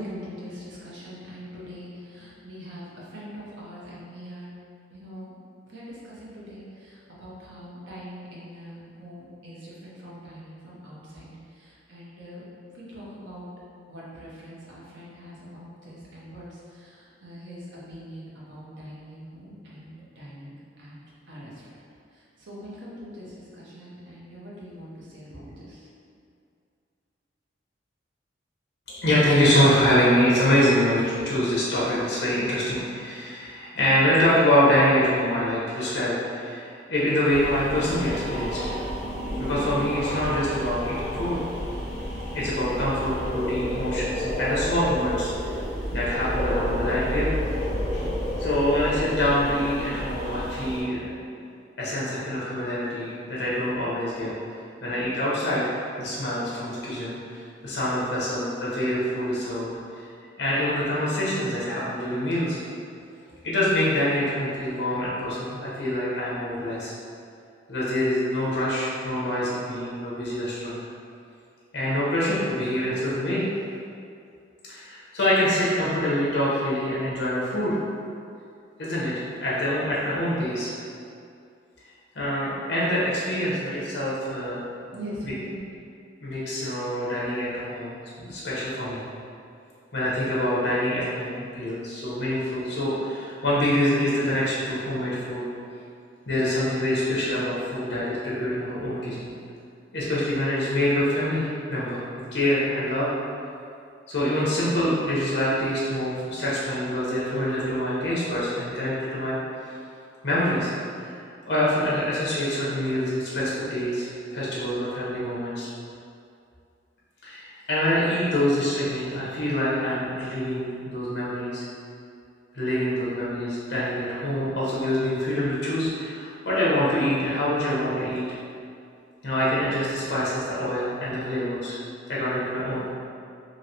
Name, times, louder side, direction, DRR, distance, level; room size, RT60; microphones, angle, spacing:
voice 1, 0.0-4.5 4.9-5.3 5.6-12.4 12.7-13.5 13.9-21.0 21.3-21.7 22.1-25.9 84.9-85.6, equal, 80° right, -7 dB, 0.7 m, -42 dB
voice 2, 29.0-38.8 39.4-41.4 42.3-45.6 45.9-47.4 48.4-51.2 51.8-55.6 56.0-60.0 60.4-62.6 63.4-66.9 67.7-70.8 71.7-73.5 74.6-77.8 78.8-80.7 82.1-84.6 85.2-85.3 86.2-89.1 89.9-95.4 96.3-99.3 99.9-103.1 104.1-109.4 109.7-109.8 110.2-110.7 111.4-115.7 117.2-121.6 122.5-128.4 129.2-131.8 132.1-132.9, left 1 dB, 65° left, -7 dB, 0.8 m, -25 dB
sound 1, 37.3-50.8, equal, 40° left, 0.9 m, -30 dB
3.0 x 2.6 x 2.7 m, 2.4 s
head